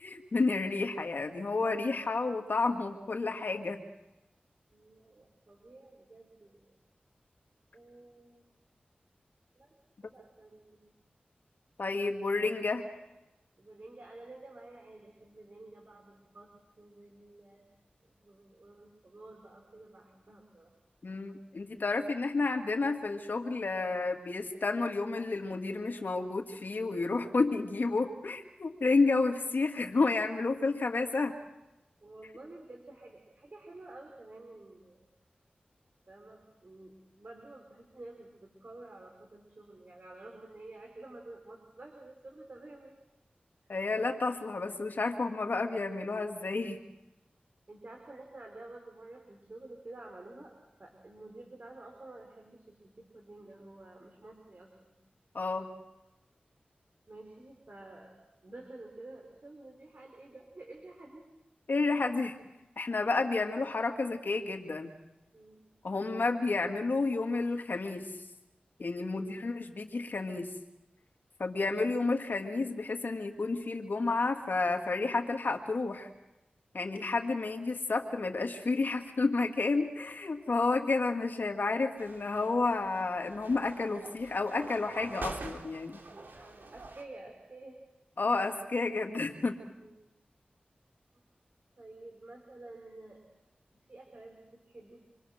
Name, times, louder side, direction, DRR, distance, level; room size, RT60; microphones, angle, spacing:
voice 1, 0.0-3.8 11.8-12.8 21.0-31.4 43.7-46.8 55.3-55.7 61.7-62.3 62.8-64.9 65.8-68.1 68.8-70.5 71.4-76.1 76.7-86.0 88.2-89.6, left 3 dB, 70° left, 4 dB, 2.2 m, -31 dB
voice 2, 4.7-6.8 7.7-8.5 9.6-9.7 10.0-10.9 13.6-16.5 16.8-17.6 18.0-20.7 29.8-29.9 32.0-35.0 36.1-42.9 47.7-54.9 57.1-58.2 58.4-61.2 65.3-65.6 69.1-69.4 86.1-87.8 89.8-89.9 91.8-93.2 93.9-95.0, right 2 dB, 55° right, 2 dB, 4.6 m, -50 dB
sound 1, 82.0-87.0, right 3 dB, 80° right, 2.9 m, -46 dB
27.5 x 24.0 x 6.6 m, 0.98 s
cardioid pair, 45°, 3 cm